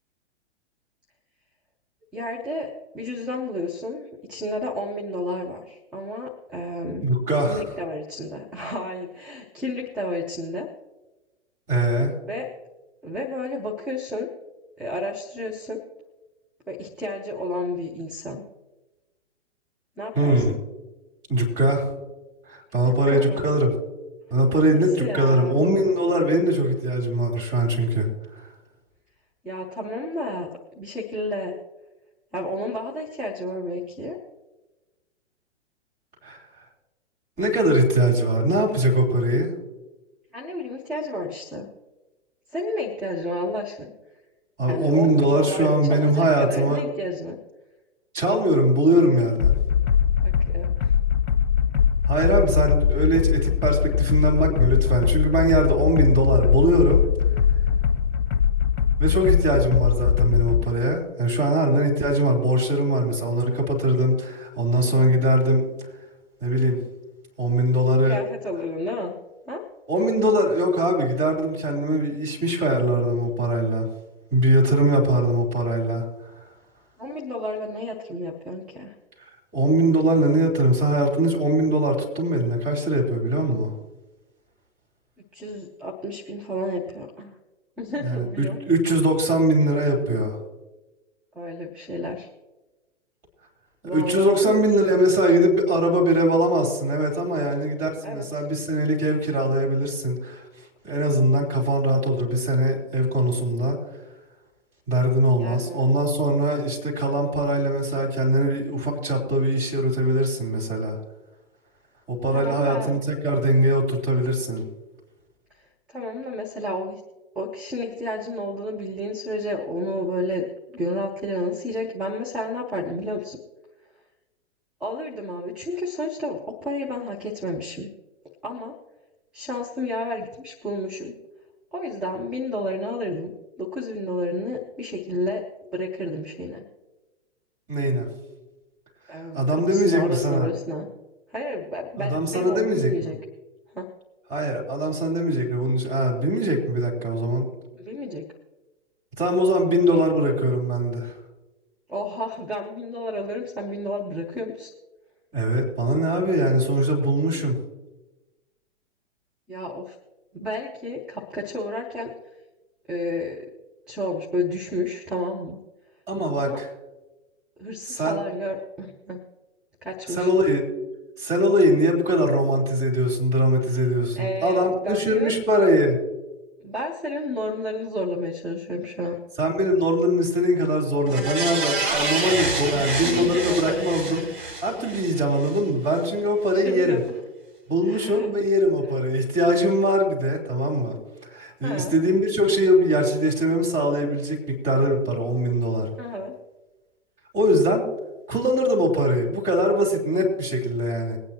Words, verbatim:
Yerde bir cüzdan buluyorsun. İçinde de on bin dolar var. Ama em, Bukka. kimlik de var içinde. Hayır. Kimlik de var içinde. Ee, Ve ve böyle bakıyorsun, e, araştırıyorsun ve ihtiyacı olan bir insan. Ne yaparsın? hmm, Cukka. Ben o Cukka parayı mı? cukka alırım. Ben o parayı net Nasıl cukka alırım. ya? on bin dolar benim de çok ihtiyacım var şu an çünkü. Ya tamam da bir şekilde ya onun daha da ihtiyacı var belki. Ne kadar ihtiyacı var? Ne yapacak o parayı? Ben ne bileyim ihtiyacı var işte. Senin ne ihtiyacın var Allah aşkına? Abi Yani on bin on bin dolar şu dolar an benim çalacak kadar ne hayatıma ihtiyacın var? çalmıyorum, buluyorum yani. Bak ya. Hayır abi sen öyle hiç etik perspektifinden bakma lütfen. Çünkü ben yerde on bin dolar buluyorum ve çok ihtiyacım var zaten benim o paraya. Yani şu an harbiden ihtiyacım var. Borçlarım var mesela onları kapatırdım. Ondan sonra giderdim ne bileyim on bin doları Kıyafet alırım değil mi? Ha? on bin dolar yok abi giderdim kendime bir işmiş ayarlardım o parayla. Bir yatırım yapardım o parayla. on bin dolarla ne yatırım yapıyorsun ki? on bin dolarla ne yatırım? Sen hayatında hiç on bin dolar tuttun mu eline? Kaç lira yapıyor biliyor musun? üç yüz altmış bin falan yapıyor. Yani Biliyor üç- musun? 390 bin lira yapıyor. Öyle bir şeyler. Valla. üç yüz doksan bin liraya mesela gidip bir araba bir ev alamazsın. Evet ama yani gidersin mesela Evet. bir senelik ev kiralayabilirsin. En azından kafan rahat olur. Bir sene ev konusunda derdin olmaz. Yani Ondan sonra işte kalan parayla mesela kendine bir ufak çapta bir iş yürütebilirsin mesela. O parayla tamam hayatını da tekrar dengeye oturtabilirsin. tamam da mesela o, o kişinin ihtiyacının olduğunu bildiğin sürece onu böyle gönül rahatlığıyla nasıl yiyecek ki? Ben mesela ne yapardım biliyor musun? Alırdım abi. Çünkü sonuçta o parayı ben hak etmemişim. Ama şansım yaver gitmiş bulmuşum. O yüzden bin dolarını alırdım. Dokuz bin dolarını bir şekilde bırakırdım şeyine. Neyine? Em, Adam Kapısına, demeyecek mi orasına, sana? burasına. Hayır, ben, ben- Adam benim sana olduğunu demeyecek mi? bilmeyecek. Hah, Hayır, adam sana demeyecek mi? Bunun için... Ha, bilmeyecek mi bir dakika o zaman? bilmeyecek. Tamam o zaman bin dolar bırakıyorum ben de. Oha, ben bin dolar alırım, sen bin dolar bırakıyor musun? Evet, bana ne abi yani sonuçta bulmuşum. Ya of. Belki kapkaça uğrarken eee şey olmuş, böyle düşmüş, tamam mı? Ama Ama bak hırsız falan sen gör sen kaçmış. olayı sen olayı niye bu kadar romantize ediyorsun, dramatize ediyorsun? Eee, Adam ben düşürmüş senin parayı. ben senin normlarını zorlamaya çalışıyorum şu an. Sen benim normlarımı istediğin kadar zorla. Ben abi anlamam yok bu yani. Bin doları da bırakmazdım. Her türlü yiyeceğim anladın mı? Ben çünkü o parayı Şimdi yerim. Bulmuşum ve yerim o parayı. İhtiyacım var bir de tamam mı? E, ha, İstediğim birçok şeyi gerçekleştirmemi sağlayabilecek miktarda bir para. On bin dolar. ha. O yüzden kullanırdım o parayı. Bu kadar basit, net bir şekilde yani.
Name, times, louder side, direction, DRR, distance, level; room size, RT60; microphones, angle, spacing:
voice 1, 2.1-7.1 7.4-10.7 12.3-12.5 13.0-14.3 14.8-15.8 16.7-18.4 20.0-20.6 23.1-23.5 24.7-25.6 29.4-31.5 32.3-34.2 40.3-41.7 42.5-43.9 44.7-47.4 50.2-50.9 64.8-65.1 68.1-69.1 69.5-69.6 77.0-78.9 85.3-87.3 87.8-88.6 91.3-92.3 93.8-94.6 98.0-98.5 105.4-105.8 112.3-113.0 115.9-117.0 117.4-120.4 120.7-123.4 124.8-127.9 128.4-128.7 129.3-131.1 131.7-133.3 133.6-135.4 135.7-136.6 139.1-140.9 141.3-143.2 143.7-143.9 147.7-148.3 151.9-154.7 159.5-159.9 160.3-162.1 162.9-163.5 163.9-165.6 166.3-166.6 167.6-169.2 169.8-170.3 174.2-175.3 176.6-179.2 182.8-184.3 186.5-187.0 187.8-188.3 191.6-191.9 196.0-196.4, left 1 dB, 5° right, -5 dB, 0.4 m, -31 dB
voice 2, 7.0-7.6 11.7-12.1 20.2-20.5 21.3-21.9 22.5-23.7 24.3-28.1 36.2-36.4 37.4-39.5 44.6-46.8 48.1-49.5 52.1-57.0 59.0-65.7 66.4-66.8 67.4-68.2 69.9-73.8 74.3-76.0 79.5-83.7 88.0-90.4 93.9-100.4 100.8-103.8 104.9-111.0 112.1-114.6 137.7-138.1 139.3-140.5 142.0-143.1 144.3-147.4 149.2-151.1 155.3-157.6 166.1-166.7 167.9-168.2 170.1-170.6 171.2-176.0 179.4-187.0 187.7-191.0 191.2-195.9 197.3-197.8 198.3-201.2, equal, 20° right, -3 dB, 3.7 m, -21 dB
sound 1, 49.4-60.7, left 8 dB, 40° left, 1.6 m, -20 dB
sound 2, 181.1-185.6 186.0-186.1, right 3 dB, 45° right, 3.8 m, -28 dB
21.5 x 9.2 x 3.0 m, 1.1 s
figure-of-eight pair, 120°, 36 cm